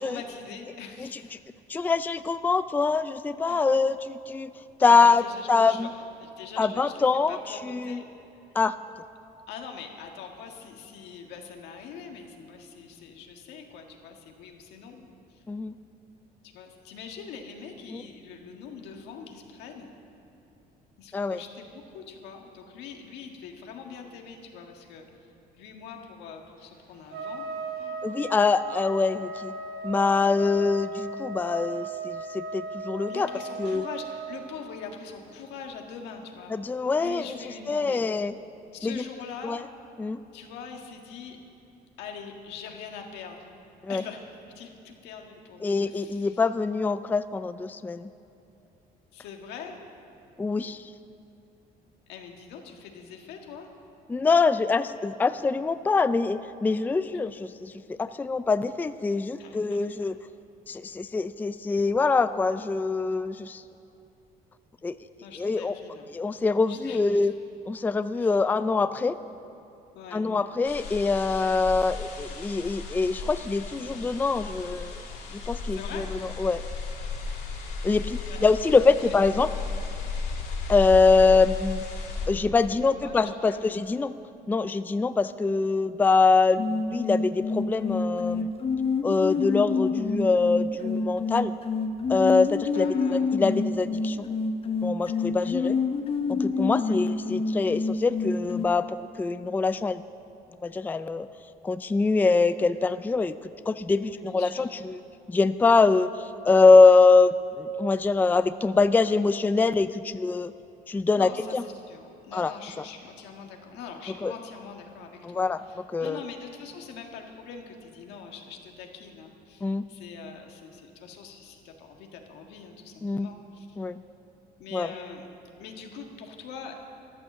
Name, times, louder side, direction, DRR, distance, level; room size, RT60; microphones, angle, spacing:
voice 1, 0.0-1.4 3.5-3.7 4.8-5.9 6.2-8.1 9.5-15.0 15.3-15.4 16.4-19.9 21.0-25.1 25.6-27.5 27.8-28.0 33.1-36.5 37.0-38.1 38.7-39.6 40.3-41.4 42.0-43.5 43.9-44.3 44.5-46.5 49.1-49.8 52.1-53.7 57.1-57.3 59.4-60.1 65.2-66.1 66.7-67.3 68.2-68.4 70.0-70.3 75.7-76.1 78.3-78.5 79.0-79.1 82.6-83.2 83.4-83.6 92.7-93.2 95.4-95.7 96.8-97.0 104.0-104.7 111.1-123.8 124.6-125.3 125.6-126.7, left 6 dB, 90° left, 2 dB, 1.7 m, -43 dB
voice 2, 1.7-4.5 4.8-5.2 5.5-5.9 6.6-7.4 7.7-8.0 8.6-8.8 15.5-15.8 17.9-18.0 21.1-21.4 28.0-29.5 29.8-33.3 33.6-33.8 36.5-37.2 37.7-38.3 38.8-39.0 39.4-39.6 40.0-40.2 43.8-44.0 45.6-48.1 50.4-50.8 54.1-60.2 60.7-63.6 64.8-64.9 65.4-65.7 66.1-67.4 67.7-69.1 70.1-74.9 75.3-76.1 76.4-76.6 77.8-79.5 80.7-81.8 82.3-84.1 84.5-88.5 89.0-91.5 92.1-94.3 94.8-95.8 96.3-100.0 100.6-101.3 101.6-105.0 105.3-110.5 110.9-111.6 112.3-112.5 114.2-114.3 115.2-115.6 115.9-116.2 119.6-119.9 123.0-123.3 123.8-124.0 124.7-124.9, left 4 dB, 10° left, 13 dB, 0.3 m, -24 dB
Trumpet, 27.1-34.4, right 3 dB, 80° right, 1.5 m, -36 dB
sound 1, 70.6-82.3, left 4 dB, 70° left, 2.9 m, -35 dB
sound 2, 86.6-98.7, left 4 dB, 35° left, 0.9 m, -28 dB
14.0 x 11.0 x 7.3 m, 2.8 s
cardioid pair, 110°, 17 cm